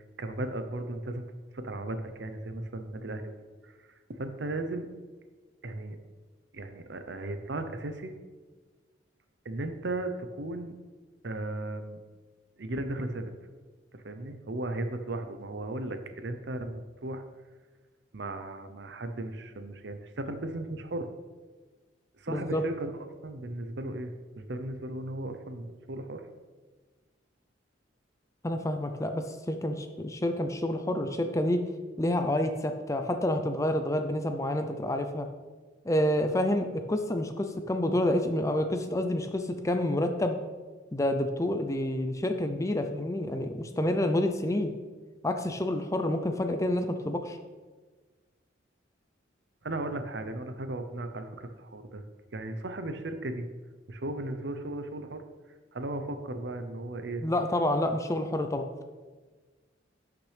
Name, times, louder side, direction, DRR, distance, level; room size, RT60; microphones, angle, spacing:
voice 1, 0.2-1.3 1.5-3.3 3.6-4.9 5.6-6.0 6.5-8.1 9.4-10.7 11.2-12.0 12.6-13.3 13.9-17.2 18.1-21.1 22.2-26.2 49.6-52.0 52.3-53.5 53.9-55.2 55.7-57.2, right 2 dB, 65° right, 8 dB, 0.7 m, -36 dB
voice 2, 22.3-22.6 28.4-31.6 32.0-35.3 35.8-40.4 40.9-44.7 45.2-47.4 57.2-58.7, left 1 dB, 15° left, 6 dB, 0.5 m, -28 dB
11.5 x 6.0 x 3.4 m, 1.4 s
head